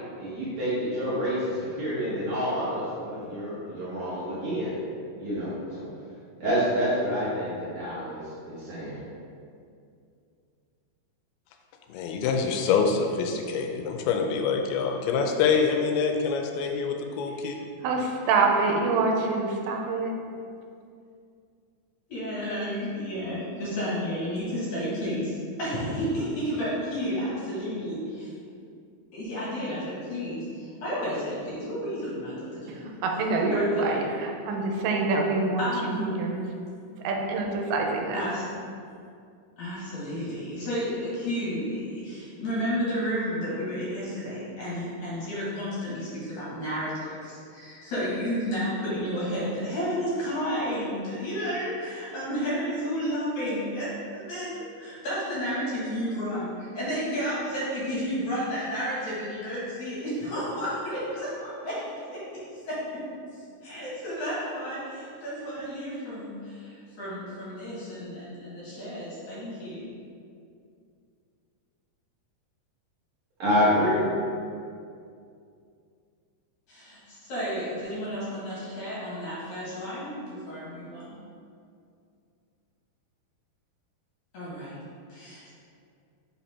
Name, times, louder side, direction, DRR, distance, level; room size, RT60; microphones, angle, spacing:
voice 1, 0.2-4.7 5.2-5.9 6.4-9.0 73.4-74.1, equal, 60° right, -11 dB, 1.3 m, -28 dB
voice 2, 11.9-17.6, left 5 dB, 85° left, 3 dB, 2.4 m, -25 dB
voice 3, 17.8-20.3 32.7-36.4 37.0-38.2, right 3 dB, 85° right, 1 dB, 2.6 m, -26 dB
voice 4, 22.1-28.3 29.1-32.9 33.4-34.1 35.6-36.1 38.1-38.5 39.6-61.8 62.1-62.2 62.6-62.8 63.6-69.9 76.7-81.2 84.3-84.7 85.1-85.4, equal, 55° left, -9 dB, 2.5 m, -32 dB
5.7 x 4.3 x 4.2 m, 2.4 s
omnidirectional pair, 4.5 m